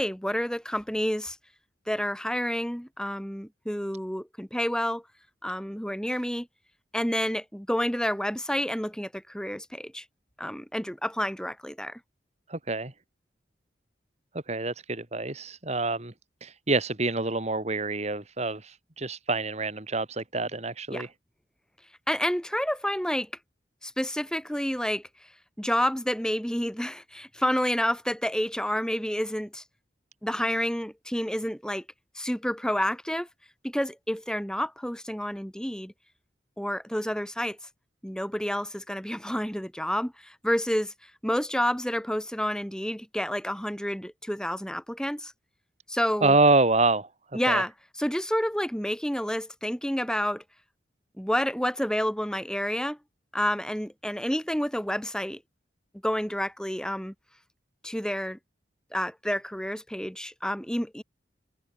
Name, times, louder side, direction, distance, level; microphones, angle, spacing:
voice 1, 0.0-1.4 1.9-5.0 5.4-6.5 6.9-10.0 10.4-12.0 20.9-21.1 22.1-23.3 23.8-25.0 25.6-29.6 30.2-31.8 32.1-33.3 33.6-35.9 36.6-37.6 38.0-40.9 41.2-45.3 45.9-46.3 47.3-47.7 48.0-50.4 51.2-53.0 53.3-55.4 56.0-57.1 57.8-58.4 58.9-61.0, equal, 5° left, 7.6 m, -29 dB
voice 2, 12.5-12.9 14.5-16.1 16.4-21.1 46.2-47.1 47.5-47.6, right 3 dB, 35° right, 2.2 m, -26 dB
head